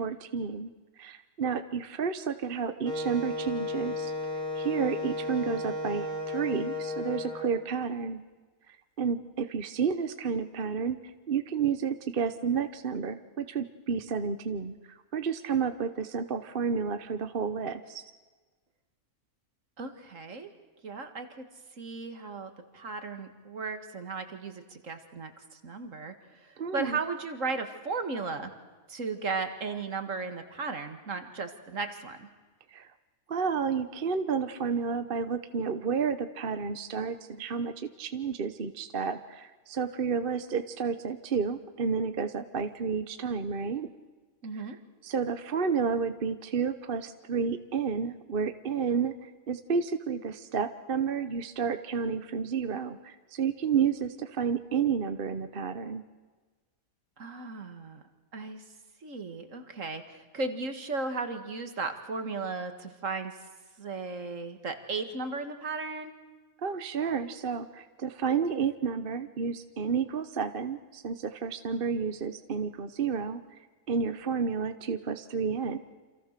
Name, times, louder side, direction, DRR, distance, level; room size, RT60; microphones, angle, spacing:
voice 1, 0.0-4.1 4.6-8.2 9.0-11.0 11.3-18.0 26.6-27.0 32.7-32.9 33.3-43.9 44.5-44.7 45.0-56.0 66.6-73.4 73.9-75.8, right 6 dB, 45° right, 10 dB, 1.1 m, -31 dB
Wind instrument woodwind instrument, 2.9-7.5, left 2 dB, 40° left, 4.6 m, -34 dB
voice 2, 19.8-20.5 20.8-21.5 21.7-28.5 28.9-32.3 44.4-44.8 57.2-58.0 58.3-58.6 59.0-63.4 63.8-66.1, right 4 dB, 65° right, 7 dB, 2.3 m, -36 dB
28.5 x 27.5 x 6.7 m, 1.3 s
omnidirectional pair, 1.4 m